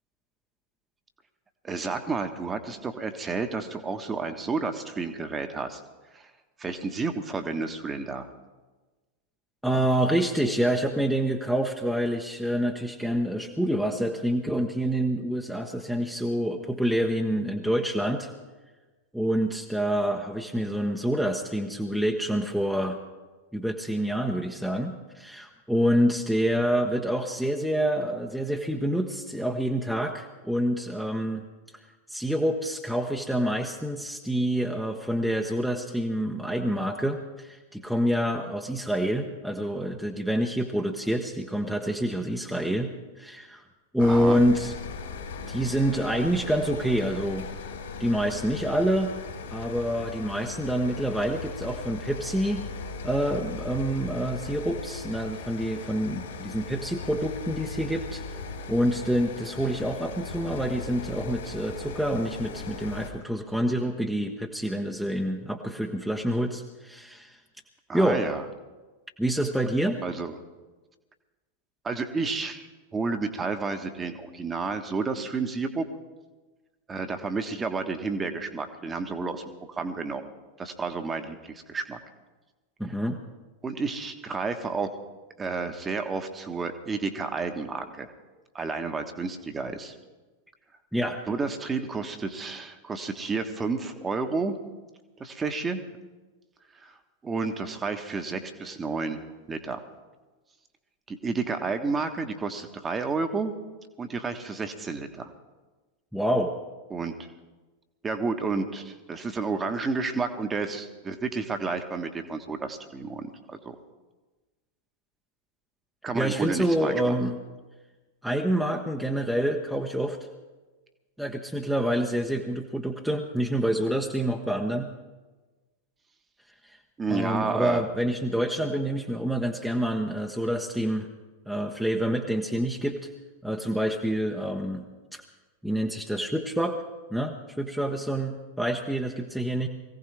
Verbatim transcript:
Äh, Sag mal, du hattest doch erzählt, dass du auch so ein SodaStream-Gerät hast. Welchen Sirup verwendest du denn da? Äh, richtig, ja, ich habe mir den gekauft, weil ich äh, natürlich gern äh, Sprudelwasser trinke und hier in den U S A ist das ja nicht so populär wie in, in Deutschland. Und da habe ich mir so einen Soda-Stream zugelegt, schon vor über zehn Jahren, würde ich sagen. Und der wird auch sehr, sehr, sehr, sehr viel benutzt, auch jeden Tag. Und ähm, Sirups kaufe ich da meistens die äh, von der SodaStream Eigenmarke. Die kommen ja aus Israel, also äh, die werden nicht hier produziert, die kommen tatsächlich aus Israel. Aha. Und die sind eigentlich ganz okay, also die meisten, nicht alle, aber die meisten dann mittlerweile gibt es auch von Pepsi äh, ähm, äh, Sirups, na, von, die, von diesen Pepsi-Produkten, die es hier gibt. Und den, das hole ich auch ab und zu mal, weil die sind auch mit äh, Zucker und nicht mit, mit dem High-Fructose-Kornsirup, wie die Pepsi, wenn du sie in abgefüllten Flaschen holst. Ah Ja, ja. wie ist das bei dir? Also, also ich hole mir teilweise den Original SodaStream Sirup. Äh, da vermisse ich aber den Himbeergeschmack. Den haben sie wohl aus dem Programm genommen. Das war so mein Lieblingsgeschmack. Mhm. Und ich greife auch äh, sehr oft zur Edeka Eigenmarke. Alleine weil es günstiger ist. Ja, SodaStream kostet, kostet hier fünf Euro das Fläschchen. Und das reicht für sechs bis neun Liter. Die Edeka Eigenmarke, die kostet drei Euro und die reicht für sechzehn Liter. wow. Und ja gut, und das ist ein Orangengeschmack und der ist, der ist wirklich vergleichbar mit dem von SodaStream und also kann Ja, man im ich finde Grunde nichts so, falsch machen. ähm, Eigenmarken generell kaufe ich oft. Da gibt es mittlerweile sehr, sehr gute Produkte. Nicht nur bei SodaStream, auch bei anderen. Ähm, Ja, aber wenn ich in Deutschland bin, nehme ich mir auch mal ganz gern mal einen äh, SodaStream-Flavor mit, den es hier nicht gibt. Äh, zum Beispiel, ähm, wie nennt sich das? Schwipschwap. Ne? Schwipschwap ist so ein Beispiel, das gibt es ja hier nicht.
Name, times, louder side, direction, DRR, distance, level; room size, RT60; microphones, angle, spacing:
voice 1, 1.6-5.8 6.1-6.3 6.6-8.3 44.0-44.4 67.9-68.4 70.0-70.3 71.8-72.6 72.9-75.9 76.9-80.3 80.6-82.0 83.6-85.0 85.4-88.1 88.5-89.9 91.3-94.6 95.2-95.8 96.7-97.0 97.2-99.2 99.5-99.8 101.1-103.5 104.0-105.3 106.9-107.3 108.0-113.8 116.0-117.1 127.0-127.8, right 4 dB, 15° right, 7 dB, 1.2 m, -31 dB
voice 2, 9.6-18.3 19.1-23.0 23.5-31.4 32.1-43.6 43.9-44.7 45.5-47.5 48.0-49.1 49.5-52.6 53.0-58.2 58.7-67.4 67.9-68.2 69.2-70.0 82.8-83.2 90.9-91.2 106.1-106.5 116.1-117.4 118.2-120.2 121.2-124.9 126.6-126.8 127.1-131.1 131.5-133.0 133.4-134.8 135.1-135.2 135.6-136.8 137.1-139.7, equal, ahead, 1 dB, 1.0 m, -27 dB
sound 1, 44.0-63.1, left 4 dB, 60° left, 3.4 m, -38 dB
22.5 x 16.0 x 3.3 m, 1.2 s
figure-of-eight pair, 90°, 0 cm